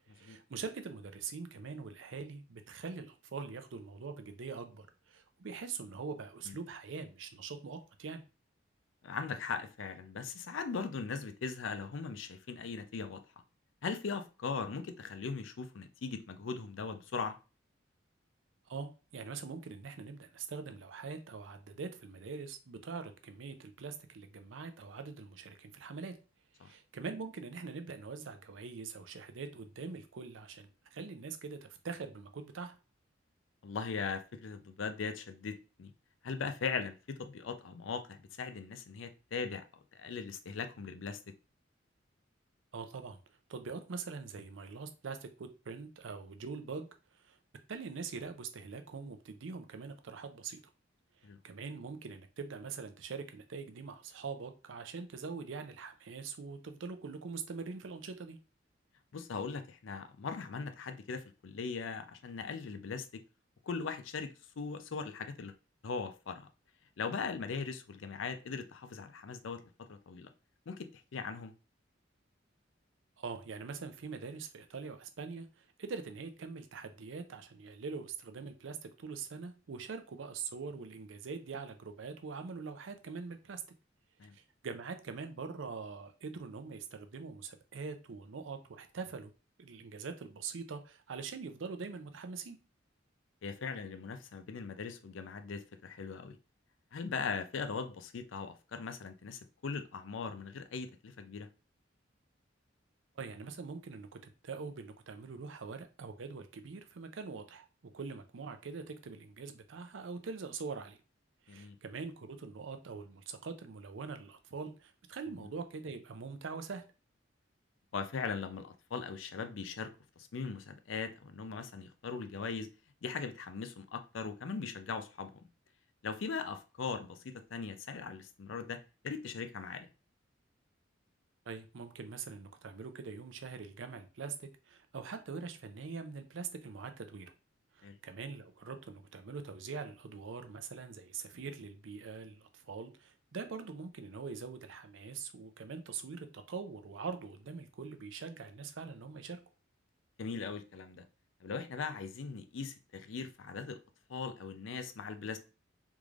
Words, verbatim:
مظبوط. مشاركة المدرسين كمان والأهالي بتخلي الأطفال ياخدوا الموضوع بجدية أكبر، وبيحسوا إن هو بقى إمم. أسلوب حياة مش نشاط مؤقت يعني. عندك حق فعلًا، بس ساعات برضه الناس بتزهق لو هم مش شايفين أي نتيجة واضحة. هل في أفكار ممكن تخلّيهم يشوفوا نتيجة مجهودهم دوّة بسرعة؟ آه، يعني مثلًا ممكن إن إحنا نبدأ نستخدم لوحات أو عدادات في المدارس بتعرض كمية البلاستيك اللي اتجمعت أو عدد المشاركين في الحملات. صح. كمان ممكن إن إحنا نبدأ نوزع جوائز أو شهادات قدام الكل عشان نخلي الناس كده تفتخر بالمجهود بتاعها. والله يا فكرة التطبيقات ديّة شدّتني. هل بقى فعلًا في تطبيقات أو مواقع بتساعد الناس إن هي تتابع أو تقلل استهلاكهم للبلاستيك؟ آه طبعًا، تطبيقات مثلًا زي My Last Plastic Footprint أو Joule Bug بتخلي الناس يراقبوا استهلاكهم وبتديهم كمان اقتراحات بسيطة. حلو. كمان ممكن إنك تبدأ مثلًا تشارك النتائج دي مع أصحابك عشان تزود يعني الحماس وتفضلوا كلكم مستمرين في الأنشطة دي. بُص هاقول لك إحنا مرّة عملنا تحدي كده في الكلية عشان نقلل البلاستيك، وكل واحد شارك صو صور الحاجات اللي هو وفّرها. لو بقى المدارس والجامعات قدرت تحافظ على الحماس دوّة لفترة طويلة، ممكن تحكي لي عنهم؟ آه، يعني مثلًا في مدارس في إيطاليا وأسبانيا قدرت إن هي تكمل تحديات عشان يقللوا استخدام البلاستيك طول السنة، وشاركوا بقى الصور والإنجازات دي على جروبات وعملوا لوحات كمان من البلاستيك. تمام. جامعات كمان بره قدروا إن هم يستخدموا مسابقات ونقط واحتفلوا بالإنجازات البسيطة علشان يفضلوا دايمًا متحمسين. هي فعلًا المنافسة ما بين المدارس والجامعات ديّة فكرة حلوة أوي. هل بقى في أدوات بسيطة أو أفكار مثلًا تناسب كل الأعمار من غير أي تكلفة كبيرة؟ آه، يعني مثلًا ممكن إنكم تبدأوا بإنكم تعملوا لوحة ورق أو جدول كبير في مكان واضح، وكل مجموعة كده تكتب الإنجاز بتاعها أو تلزق صور عليه. جميل. كمان كروت النقط أو الملصقات الملونة للأطفال بتخلي إمم. الموضوع كده يبقى ممتع وسهل. هو فعلًا لمّا الأطفال أو الشباب بيشاركوا في تصميم المسابقات أو إن هم مثلًا يختاروا الجوايز، دي حاجة بتحمسهم أكتر وكمان بيشجعوا صحابهم. لو في بقى أفكار بسيطة تانية تساعد على الاستمرار ده، يا ريت تشاركها معايا. طيب ممكن مثلا إنكم تعملوا كده يوم شهري لجمع البلاستيك أو حتى ورش فنية من البلاستيك المعاد تدويره. حلو. كمان لو جربتوا إنكم تعملوا توزيع للأدوار مثلا زي سفير للبيئة للأطفال، ده برضو ممكن إن هو يزود الحماس، وكمان تصوير التطور وعرضه قدام الكل بيشجع الناس فعلا إن هم يشاركوا. جميل أوي الكلام ده. طب لو إحنا بقى عايزين نقيس التغيير في عادات الأطفال أو الناس مع البلاستيك،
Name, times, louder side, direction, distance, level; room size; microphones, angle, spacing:
voice 1, 0.1-8.2 18.7-26.1 26.6-32.7 42.7-43.2 43.5-46.9 47.1-47.4 47.7-50.6 51.4-58.4 73.2-83.6 84.3-89.3 89.6-92.6 103.2-111.0 111.5-116.8 131.5-137.3 137.7-149.4, right 5 dB, 80° right, 0.5 m, -43 dB
voice 2, 9.0-13.2 13.8-17.4 26.6-26.7 33.6-35.9 36.2-39.6 40.0-41.2 51.2-51.4 59.1-63.2 63.7-65.5 65.8-66.5 67.0-70.3 70.7-70.9 71.1-71.5 84.2-84.3 93.4-96.4 96.9-101.5 111.5-111.8 115.4-115.5 117.9-119.9 120.2-122.7 123.0-125.3 126.0-128.8 129.0-129.9 137.8-138.0 150.2-151.0 151.4-153.8 154.1-155.4, left 5 dB, 80° left, 0.5 m, -39 dB
3.6 x 3.2 x 2.4 m
head